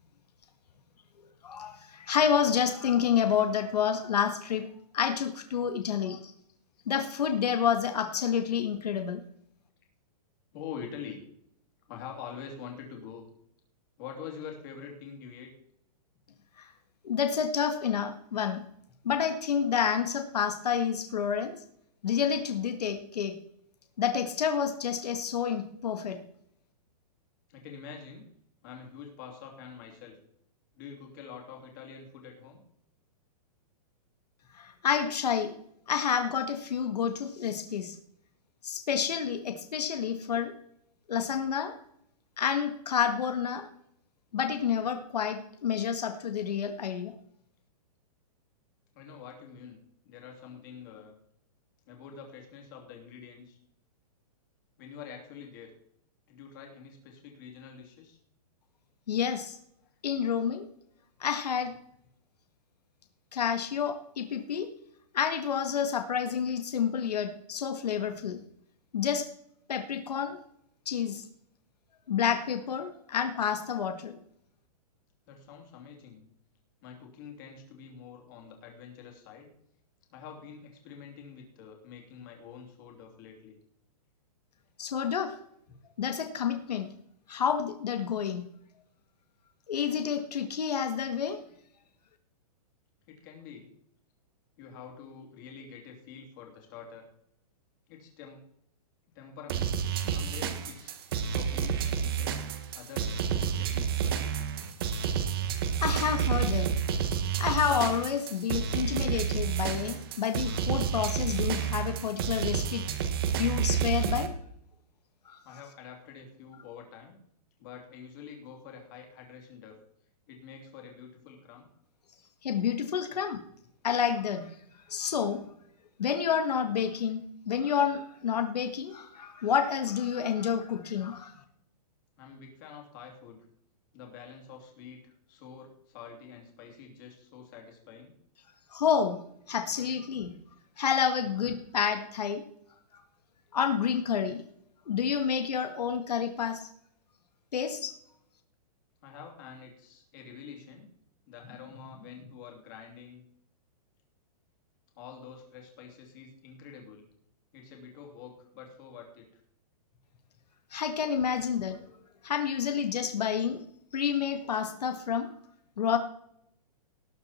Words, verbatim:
I was just thinking about that was last trip I took to Italy. The food there was absolutely incredible. Oh, Italy. I have always wanted to go. What was your favorite thing you ate? That's a tough enough one. But I think the answer pasta is Florence really took the take cake. The texture was just a so imperfect. I can imagine. I am a huge pasta fan myself. Do you cook a lot of Italian food at home? I try. I have got a few go-to recipes, especially especially for lasagna and carbonara, but it never quite measures up to the real idea. I know what you mean. There are something uh, about the freshness of the ingredients when you are actually there. Did you try any specific regional dishes? Yes, in Rome, I had cashew E P P and it was uh, surprisingly simple yet so flavorful. Just peppercorn, cheese, black pepper, and pasta water. That sounds amazing. My cooking tends to be more on the adventurous side. I have been experimenting with uh, making my own sourdough lately. Sort of. That's a commitment. How th- that going? Is it a tricky as that way? It can be. You have to really get a feel for the starter, its tem- temperament. Some days it's fluffy and decent, others it's a bit runny. I have heard that. I have always been intimidated by, by the whole process. Do you have a particular recipe you swear by? I have adapted a few over time, but I usually go for a high hydration dough. It makes for a beautiful crumb. A beautiful crumb. I like that. So, when you are not baking, when you are not baking, what else do you enjoy cooking? I'm a big fan of Thai food. The balance of sweet, sour, salty, and spicy is just so satisfying. Oh, absolutely. I love a good pad thai on green curry. Do you make your own curry pas- paste? I have, and it's a revelation. The aroma when you are grinding all those fresh spices is incredible. It's a bit of work, but so worth it. I can imagine that. I'm usually just buying pre-made pasta from grocery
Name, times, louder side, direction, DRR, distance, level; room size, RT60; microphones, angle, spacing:
voice 1, 1.4-4.6 4.9-6.3 6.9-9.2 16.6-16.7 17.0-18.6 19.0-21.5 22.0-23.4 24.0-26.2 34.5-35.5 35.9-38.0 38.6-40.5 41.1-41.7 42.4-43.7 44.3-47.1 59.1-59.6 60.0-60.6 61.2-61.7 63.3-64.7 65.1-68.4 68.9-69.3 69.7-70.4 70.8-71.2 72.1-74.2 84.8-85.3 86.0-86.9 87.3-88.5 89.7-91.4 105.8-106.7 107.4-112.8 113.4-114.3 115.2-115.4 122.4-123.4 123.8-124.5 124.9-125.4 126.0-131.3 138.7-139.2 139.5-140.3 140.8-142.4 143.5-144.4 144.9-146.7 147.5-148.0 160.7-161.8 162.2-163.6 163.9-165.3 165.8-166.0, left 8 dB, 80° left, 6 dB, 1.7 m, -29 dB
voice 2, 10.5-11.2 11.9-13.2 14.0-15.5 27.5-28.3 28.6-30.2 30.8-32.6 48.9-49.8 50.0-51.2 51.9-53.6 54.8-55.7 56.3-58.2 59.8-59.9 75.3-76.3 76.8-79.5 80.1-83.6 93.1-93.7 94.6-97.1 97.9-98.4 99.1-99.7 100.1-100.9 101.2-102.4 102.7-104.5 115.4-117.2 117.6-119.8 120.3-121.7 132.2-133.4 133.9-138.1 149.0-150.9 151.3-153.2 155.0-157.1 157.5-159.4, left 7 dB, 30° left, 1 dB, 3.0 m, -46 dB
sound 1, 99.5-114.3, right 7 dB, 35° right, 1.3 m, -30 dB
19.0 x 7.1 x 4.4 m, 0.71 s
hypercardioid pair, 175°, 20 cm